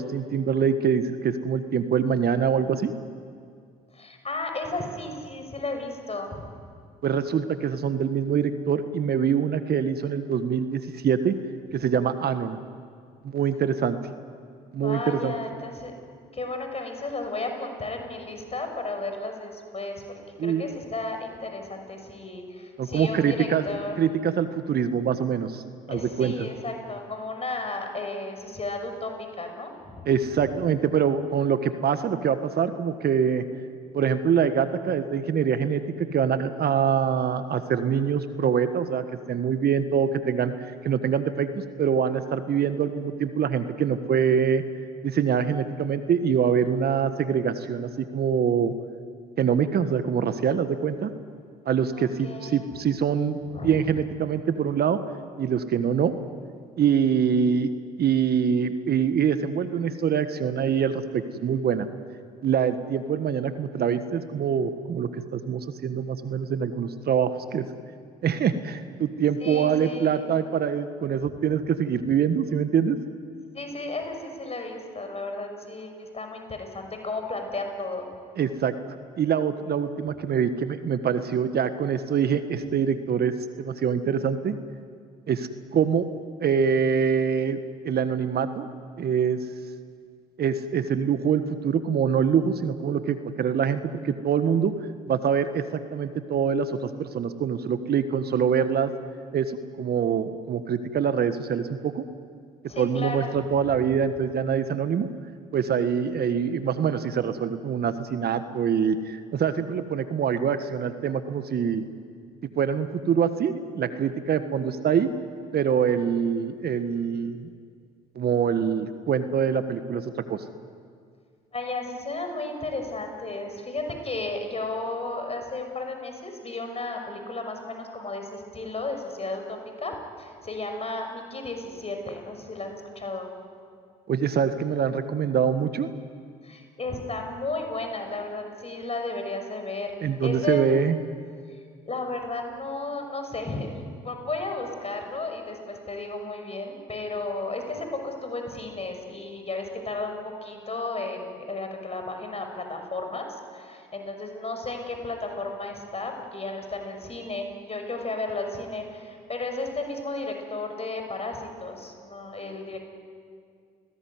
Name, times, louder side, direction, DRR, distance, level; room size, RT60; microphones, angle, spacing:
voice 1, 0.0-2.9 7.0-11.4 11.7-12.6 13.2-14.0 14.7-15.3 20.4-20.7 22.8-23.6 24.0-25.6 25.9-26.5 30.0-33.4 33.9-41.5 41.8-44.6 45.0-48.7 49.4-51.1 51.6-53.4 53.6-55.0 55.4-56.1 56.8-57.7 58.0-61.9 62.4-67.6 68.2-73.0 78.4-78.7 79.2-84.6 85.3-86.1 86.4-87.6 87.8-88.7 89.0-89.4 90.4-94.7 95.1-98.9 99.3-99.5 99.8-102.0 102.8-105.1 105.5-111.9 112.6-115.1 115.5-117.5 118.1-120.4 134.1-135.9 140.0-141.0, right 7 dB, 55° right, 10 dB, 1.5 m, -24 dB
voice 2, 3.9-6.5 14.7-15.9 16.3-24.0 25.9-29.1 29.4-30.0 51.9-52.7 53.5-53.9 69.4-70.3 71.2-71.4 73.5-78.1 102.7-103.3 103.7-103.8 121.5-133.3 136.4-139.9 140.2-140.8 141.6-162.8, left 2 dB, 30° left, 5 dB, 6.2 m, -34 dB
29.5 x 20.0 x 9.6 m, 2.1 s
hypercardioid pair, 50°, 20 cm